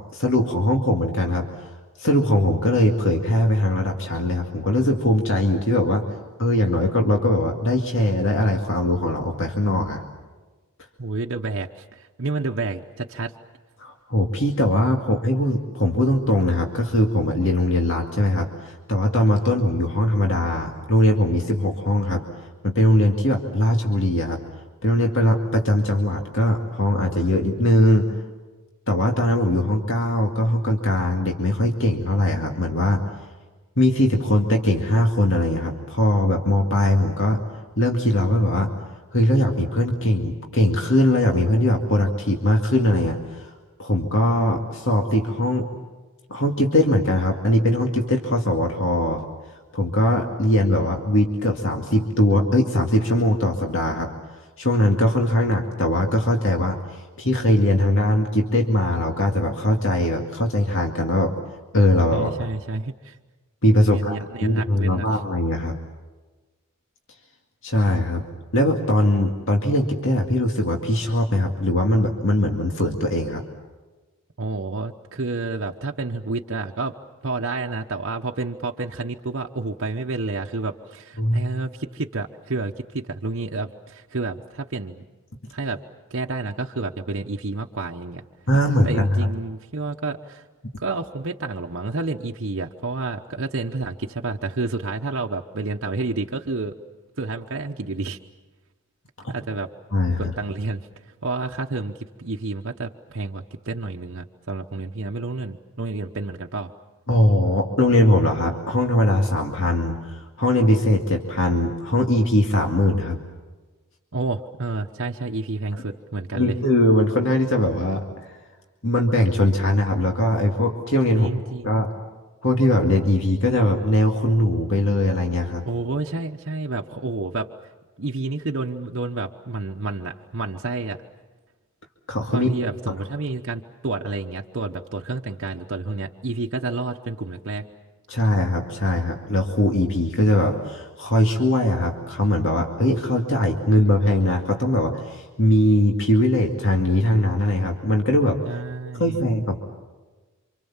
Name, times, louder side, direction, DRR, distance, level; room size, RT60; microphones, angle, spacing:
voice 1, 0.0-1.7 2.0-6.0 6.4-10.0 13.8-22.2 22.6-24.4 24.8-28.1 28.9-33.0 33.8-37.4 37.8-38.7 39.1-43.5 43.8-45.7 46.3-49.2 49.7-54.1 54.6-61.3 61.7-62.3 63.6-64.1 64.4-65.7 67.6-68.2 68.5-73.4 81.2-81.4 88.5-89.3 99.9-100.3 107.1-113.2 116.3-118.0 118.8-121.3 121.6-121.9 122.4-125.6 132.1-132.5 132.9-133.0 138.1-148.4 149.0-149.6, left 1 dB, 60° left, 2 dB, 2.3 m, -20 dB
voice 2, 11.0-13.3 62.1-63.2 63.9-65.1 74.4-77.0 77.2-85.0 85.5-85.8 86.1-88.2 88.8-90.5 90.8-96.8 97.2-98.2 99.3-99.7 100.2-106.7 114.1-116.6 121.1-121.8 125.7-127.5 128.0-131.0 132.3-137.6 148.5-149.2, right 3 dB, 60° right, 1 dB, 1.0 m, -29 dB
28.5 x 26.5 x 7.3 m, 1.3 s
head